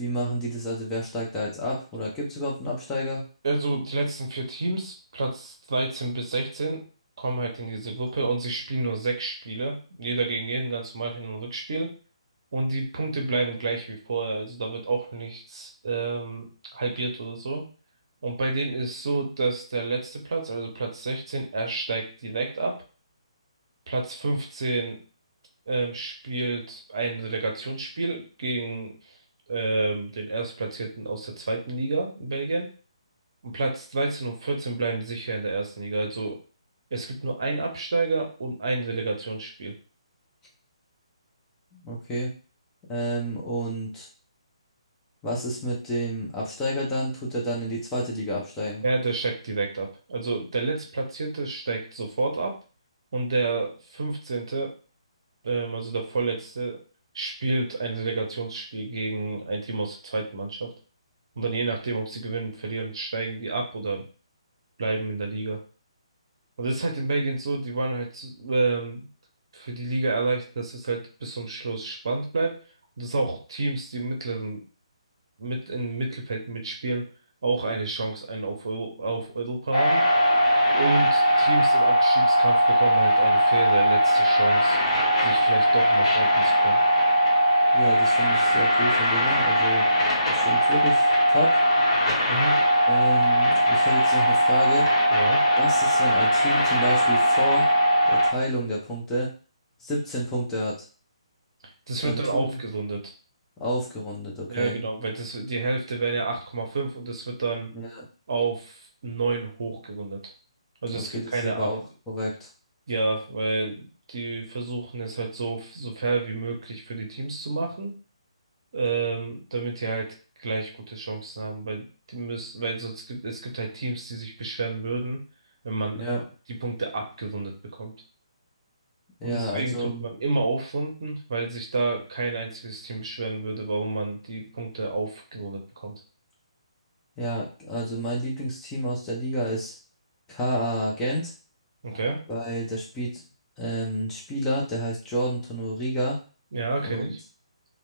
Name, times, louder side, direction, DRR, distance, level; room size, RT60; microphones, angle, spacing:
voice 1, 0.0-3.2 41.7-42.3 42.9-44.1 45.2-48.8 87.7-89.8 90.3-91.6 92.9-94.9 95.6-97.7 98.1-99.3 99.8-100.8 102.0-102.6 103.6-104.8 107.7-108.0 110.9-111.8 112.1-112.5 125.9-126.2 129.2-130.1 137.2-139.7 140.3-141.3 142.3-143.2 143.6-146.2 146.8-147.1, equal, 10° left, -4 dB, 0.6 m, -29 dB
voice 2, 3.4-6.8 7.2-11.9 12.5-17.6 18.2-22.8 23.9-25.0 25.7-28.9 29.5-32.7 33.4-36.4 36.9-39.7 48.8-52.6 53.1-54.7 55.4-56.8 57.1-60.7 61.4-64.0 64.8-65.6 66.6-69.1 69.5-72.6 73.0-74.6 75.4-77.1 77.4-80.0 80.7-84.8 85.2-86.8 92.3-92.6 95.1-95.4 101.9-103.1 104.5-107.7 108.3-110.2 110.8-111.7 112.9-117.9 118.7-120.1 120.4-125.2 125.6-126.0 126.6-127.9 129.2-135.9 141.8-142.2 146.5-147.2, right 3 dB, 50° right, 2 dB, 0.7 m, -29 dB
sound 1, 79.7-98.3, equal, 55° left, 0.9 m, -20 dB
2.8 x 2.1 x 2.2 m, 0.37 s
figure-of-eight pair, 140°, 3 cm